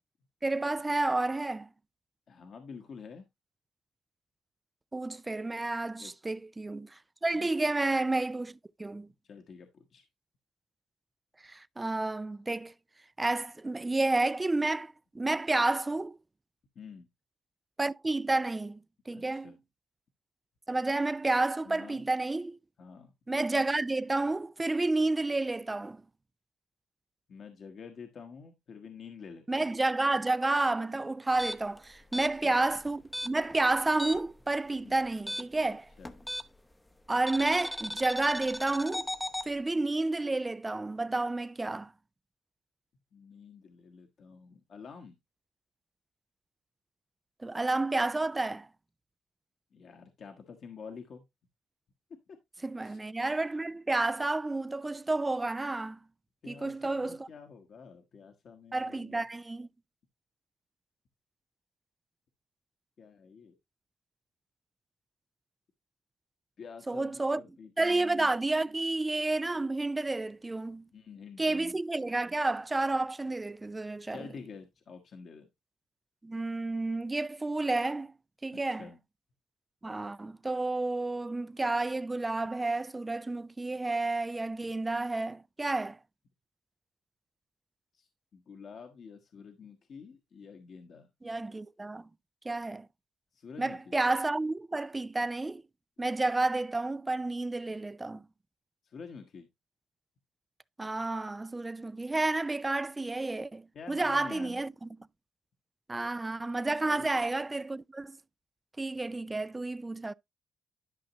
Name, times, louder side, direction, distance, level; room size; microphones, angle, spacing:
voice 1, 0.4-1.7 4.9-9.1 11.4-12.7 13.2-16.2 17.8-19.6 20.7-22.6 23.3-26.0 29.5-35.9 37.1-39.1 39.5-41.9 47.4-48.7 52.6-56.0 56.5-57.3 58.7-59.7 66.9-67.4 67.8-70.9 71.4-74.2 76.2-78.1 78.4-78.9 79.8-86.0 91.2-92.1 92.4-92.9 93.6-95.6 96.0-98.3 100.8-104.9 105.9-108.2 108.8-110.1, right 2 dB, 15° right, 0.3 m, -30 dB
voice 2, 2.3-3.3 6.0-6.1 7.3-7.5 9.2-10.0 16.7-17.1 19.1-19.6 21.6-22.0 22.8-23.1 27.3-29.6 32.1-32.5 34.8-34.9 35.7-36.1 43.1-45.2 49.7-51.2 52.3-52.4 52.8-53.0 56.4-59.2 63.0-63.5 66.6-68.3 70.9-71.7 74.1-75.5 78.5-79.0 84.6-84.7 87.9-91.1 93.3-93.9 98.8-99.5 103.7-104.6 106.8-107.1, left 5 dB, 55° left, 1.2 m, -48 dB
sound 1, 31.3-34.4 34.7-36.7 37.3-39.5, left 1 dB, 10° left, 0.7 m, -37 dB
11.5 x 5.8 x 2.8 m
cardioid pair, 90°, 0 cm